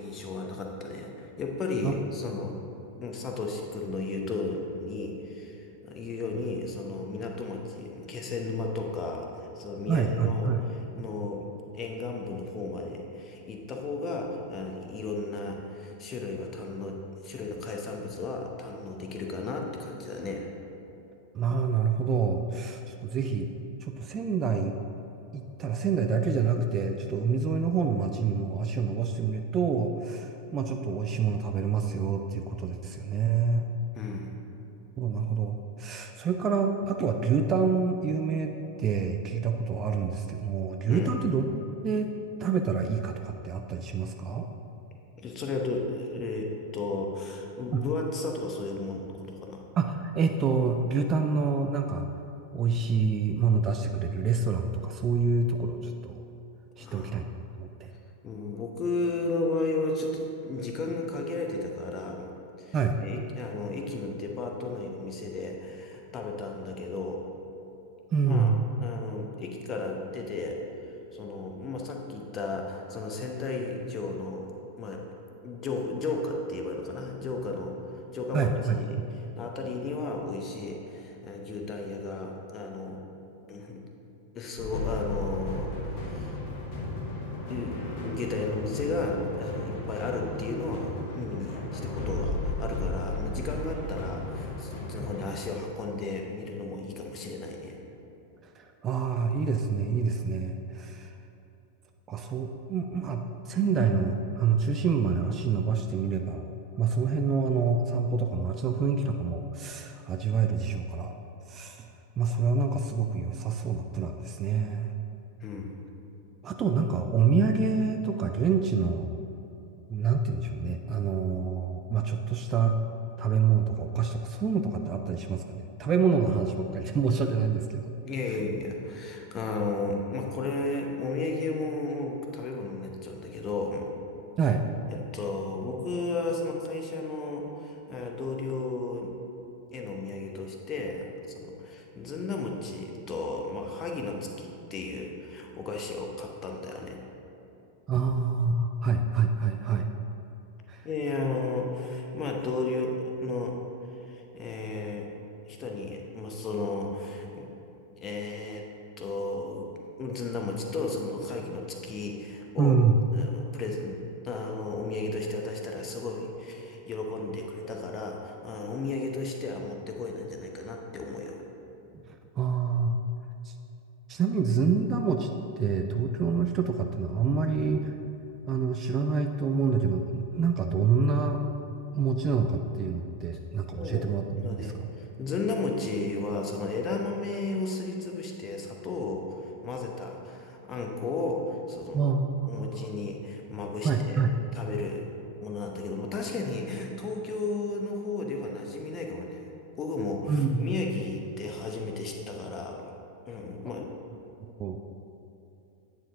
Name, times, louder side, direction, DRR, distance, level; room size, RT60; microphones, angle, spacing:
voice 1, 0.0-2.6 3.0-10.5 11.0-11.4 11.7-20.5 34.0-34.3 40.9-41.1 45.2-49.6 56.8-57.2 58.2-62.3 62.6-62.7 63.0-67.2 68.2-68.5 68.8-70.6 71.1-74.5 74.8-75.0 75.4-77.8 78.1-79.0 79.4-83.0 83.5-83.8 84.3-86.4 87.5-97.8 115.4-115.8 128.0-133.9 134.9-139.2 139.7-141.1 141.3-147.0 150.8-153.6 154.1-155.1 155.5-157.5 158.0-158.7 159.0-159.7 160.0-162.7 163.1-171.4 183.7-184.1 184.4-192.0 192.5-194.2 194.6-195.0 195.4-199.4 199.8-202.8 203.3-203.9, left 3 dB, 30° left, 2 dB, 0.9 m, -34 dB
voice 2, 9.9-10.6 21.3-23.5 23.8-24.8 25.3-33.7 35.0-42.1 42.4-44.5 47.7-47.8 49.8-52.1 52.5-56.2 56.8-57.2 57.6-57.9 62.7-63.0 68.1-68.6 78.3-79.0 98.6-101.1 102.1-106.5 106.8-111.1 111.5-111.9 112.2-114.9 116.4-119.1 119.9-122.8 123.2-127.9 128.4-128.5 134.4-134.6 147.9-149.9 150.7-150.9 162.6-162.9 171.9-172.0 172.4-173.0 173.5-173.6 174.1-175.3 175.6-177.9 178.5-181.4 181.9-184.9 191.9-192.8 193.8-194.3 200.3-200.7 204.6-204.8, right 5 dB, 30° right, 5 dB, 0.4 m, -27 dB
sound 1, 84.6-95.2, left 2 dB, 45° left, 1.1 m, -34 dB
9.1 x 4.4 x 3.8 m, 2.7 s
figure-of-eight pair, 90°, 0 cm